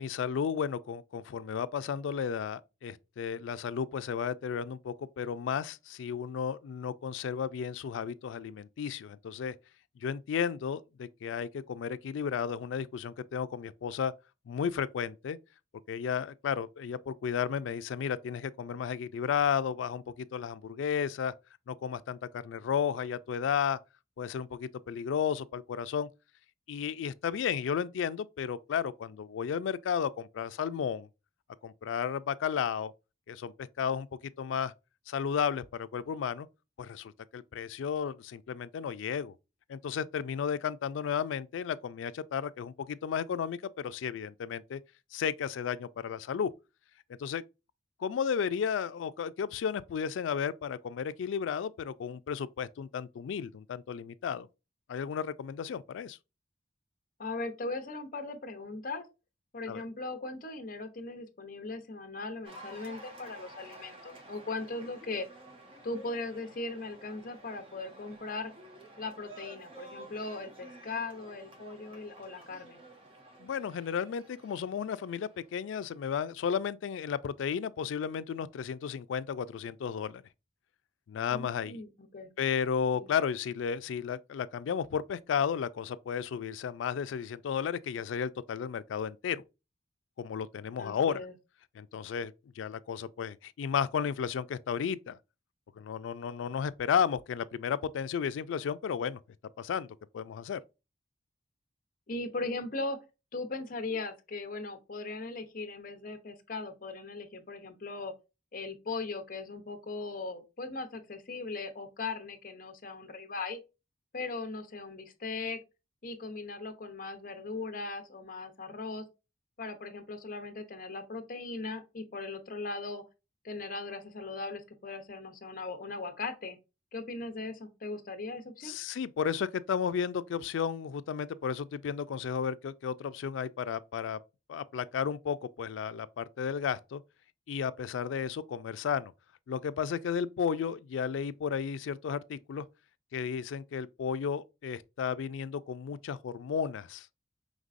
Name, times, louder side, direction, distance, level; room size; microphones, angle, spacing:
voice 1, 0.0-9.6 10.0-14.1 14.5-15.4 15.9-21.3 21.7-23.8 24.2-26.1 26.7-31.1 31.6-32.9 33.3-34.1 34.4-34.7 35.1-36.5 36.8-39.3 39.7-44.8 45.1-46.5 47.2-47.4 48.0-54.5 54.9-56.2 59.7-59.8 73.4-80.2 81.1-81.8 82.4-89.4 90.2-91.2 91.8-95.2 95.8-99.2 99.6-99.9 100.1-100.6 128.6-134.2 134.5-137.0 137.5-139.1 139.5-142.6 143.1-147.1, left 7 dB, 85° left, 0.3 m, -33 dB
voice 2, 57.2-59.1 59.5-65.3 65.8-68.5 69.0-72.8 81.3-82.3 82.9-83.1 90.8-91.3 102.1-103.0 103.3-108.1 108.5-113.6 114.1-115.6 116.0-119.1 119.6-123.0 123.4-126.6 126.9-128.8, left 3 dB, 50° left, 0.7 m, -39 dB
Cheering / Applause, 62.4-75.8, right 1 dB, 30° right, 1.0 m, -51 dB
5.2 x 3.3 x 2.5 m
head